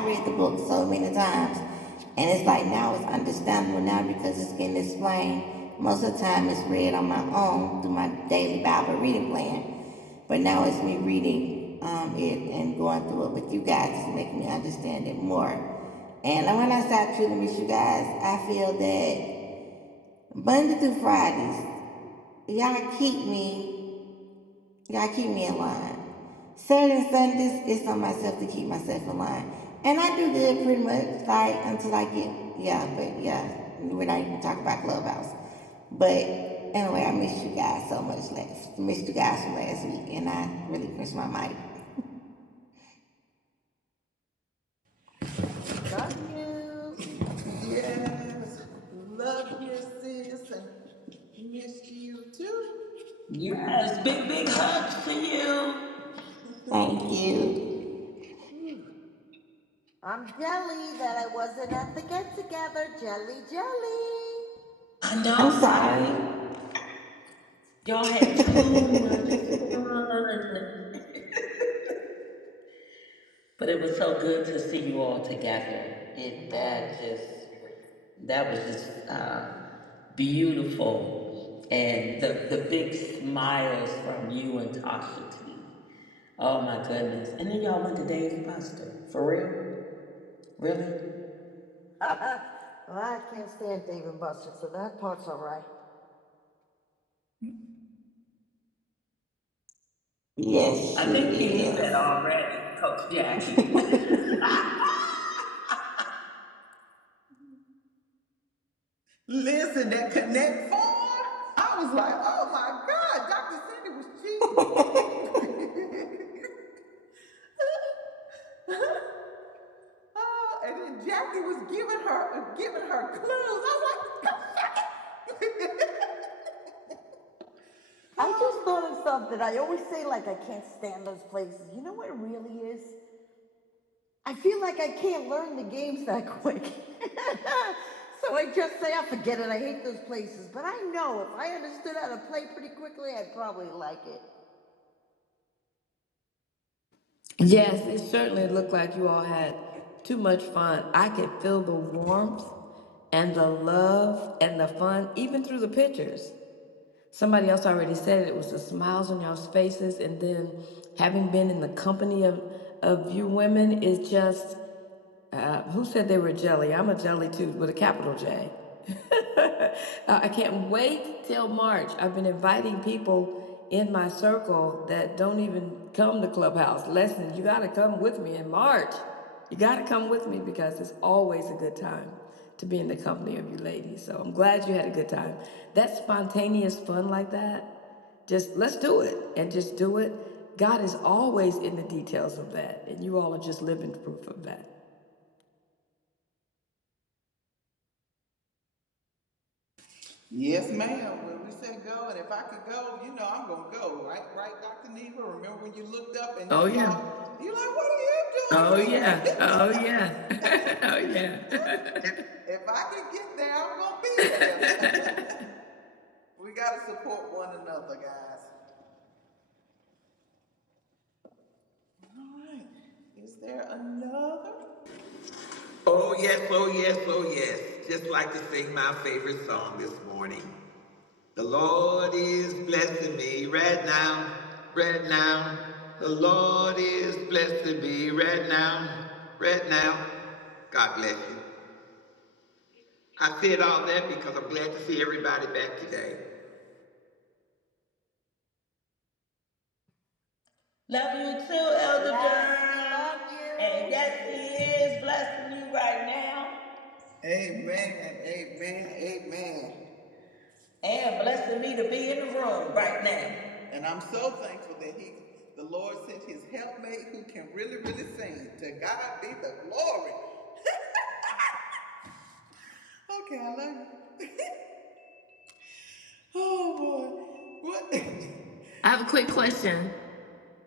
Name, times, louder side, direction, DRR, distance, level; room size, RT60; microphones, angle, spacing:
voice 1, 0.0-1.9 2.2-5.4 5.8-9.6 10.3-11.4 11.8-15.6 16.2-19.2 20.3-21.6 22.5-23.7 24.9-25.9 26.6-29.5 29.8-33.5 33.8-35.3 35.9-36.3 36.7-41.5 56.7-57.6 58.4-58.5 65.4-66.2 68.5-68.6 69.1-69.8 100.4-101.8 103.4-103.5 104.1-104.4 114.4-114.5 114.8-115.0, right 1 dB, 15° right, 2 dB, 1.8 m, -26 dB
voice 2, 45.2-46.2 46.9-50.7 51.1-52.7 56.3-57.0 58.2-58.9 61.7-61.8 97.4-97.5 109.3-114.4 115.2-116.5 117.2-118.0 118.3-119.0 120.1-124.8 125.3-126.0 126.9-127.0 128.2-128.6 149.7-149.8 152.1-152.2 199.8-207.0 207.4-209.8 210.4-211.0 211.5-211.8 212.5-215.3 216.4-218.4 222.0-222.7 223.2-224.6 254.6-254.7 257.2-259.7 263.7-265.1 265.6-270.1 270.6-272.2 272.5-273.9 274.2-274.5 275.0-278.3 278.6-278.9, right 2 dB, 50° right, 3 dB, 1.8 m, -32 dB
voice 3, 45.9-47.0 60.0-64.5 76.4-77.0 92.0-92.4 92.9-95.6 128.2-132.8 134.2-144.2 252.0-253.9, left 1 dB, 10° left, 2 dB, 0.8 m, -33 dB
voice 4, 53.3-55.8 56.2-56.3 65.0-66.1 66.7-66.8 67.8-69.2 69.7-70.6 70.9-71.9 72.9-73.2 73.6-77.2 77.6-77.7 78.2-79.5 80.1-81.1 81.7-85.6 86.4-89.6 90.6-90.9 101.0-105.4 105.7-105.8 250.9-253.1 253.6-256.5 260.8-263.3, left 2 dB, 25° left, 1 dB, 2.5 m, -28 dB
voice 5, 147.4-149.6 150.0-152.4 153.1-156.3 157.1-160.5 161.0-162.4 162.8-164.4 165.3-168.5 168.9-173.3 173.7-179.0 179.5-182.2 182.6-187.6 188.3-190.1 190.6-194.6 206.5-207.0 208.5-212.1 214.2-215.0 278.8-279.9, left 4 dB, 60° left, 9 dB, 0.7 m, -25 dB
voice 6, 224.9-230.5 231.4-234.3 234.7-235.6 236.0-239.0 239.4-240.0 240.7-241.4 243.2-246.2, left 3 dB, 90° left, 4 dB, 1.5 m, -26 dB
23.5 x 23.0 x 6.1 m, 2.5 s
head